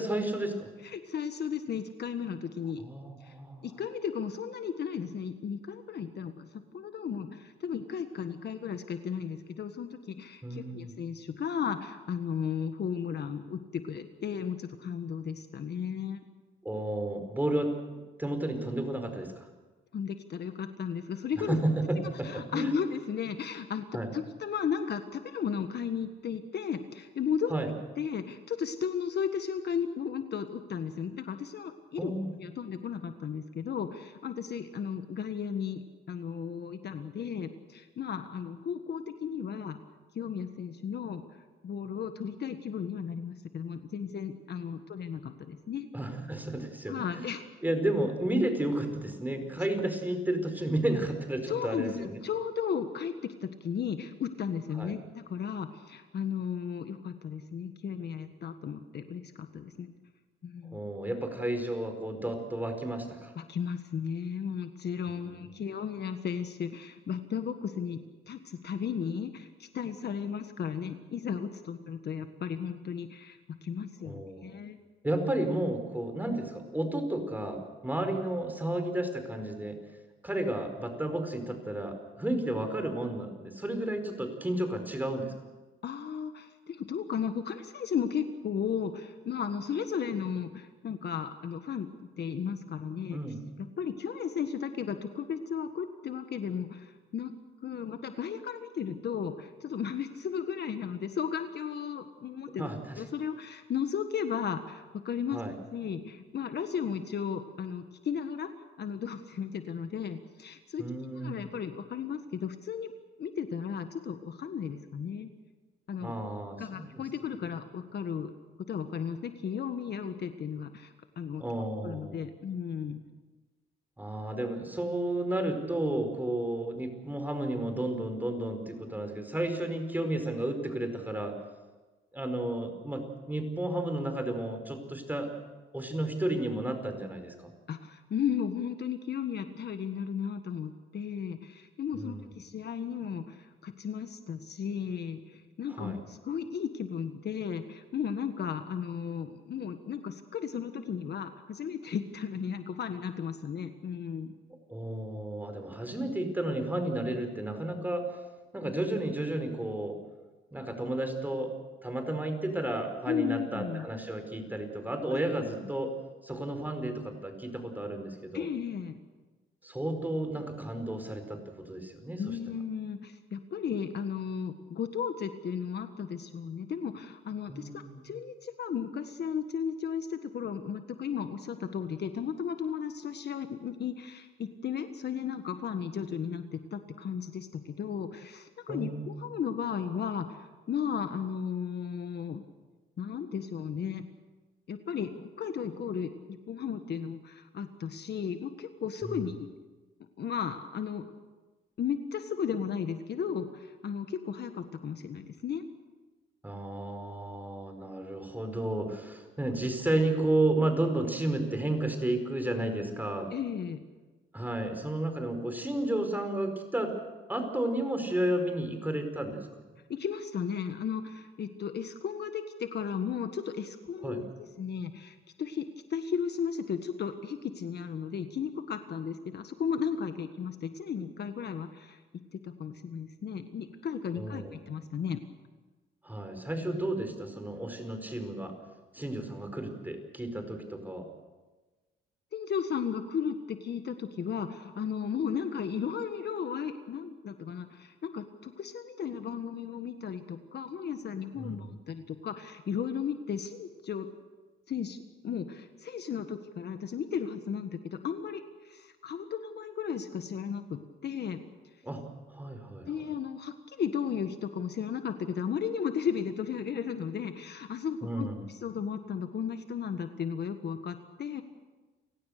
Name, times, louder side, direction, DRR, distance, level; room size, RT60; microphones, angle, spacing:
voice 1, 0.0-0.7 2.8-3.7 10.4-10.9 16.6-19.5 21.4-22.7 23.9-24.1 27.5-27.7 32.0-32.3 45.9-47.3 47.6-52.2 54.8-54.9 60.7-63.3 65.1-65.5 74.0-74.4 75.0-79.8 80.2-85.3 93.1-93.4 102.6-103.0 105.3-105.6 110.8-111.5 116.0-117.0 121.4-122.2 124.0-131.3 132.1-133.0 133.3-135.3 135.7-137.5 142.0-142.3 145.7-146.0 154.7-158.1 158.5-160.0 160.5-161.5 161.8-165.9 166.2-168.5 169.6-171.4 171.6-172.2 177.5-178.0 188.7-189.1 199.0-199.2 206.4-213.3 214.3-216.9 217.3-219.5 224.0-224.2 234.1-234.6 236.0-238.5 238.9-241.1 251.3-251.8 261.8-262.0 262.3-262.9 268.0-268.4, right 1 dB, 10° right, 6 dB, 5.0 m, -32 dB
voice 2, 0.8-2.8 3.2-3.3 3.6-16.2 19.9-21.6 22.2-23.8 24.1-27.5 28.0-35.8 36.1-39.8 40.1-41.2 41.6-45.9 46.9-47.4 51.5-59.9 60.4-60.8 63.4-68.0 68.3-74.8 85.8-91.9 92.2-93.2 93.6-97.3 97.6-102.7 103.0-105.4 105.7-108.5 108.8-110.9 111.2-112.9 113.2-115.3 115.9-116.1 116.6-118.3 118.7-121.4 121.8-123.0 137.7-154.3 163.1-163.9 165.1-165.5 168.3-169.0 172.2-192.4 193.0-194.1 194.7-199.5 200.2-201.0 201.8-205.7 213.3-213.8 219.9-224.2 224.6-225.6 225.9-232.0 232.3-235.2 242.3-254.1 254.7-261.4 262.9-268.3 268.6-271.4, left 7 dB, 55° left, 8 dB, 1.6 m, -35 dB
30.0 x 18.0 x 6.7 m, 1.2 s
cardioid pair, 90°, 20 cm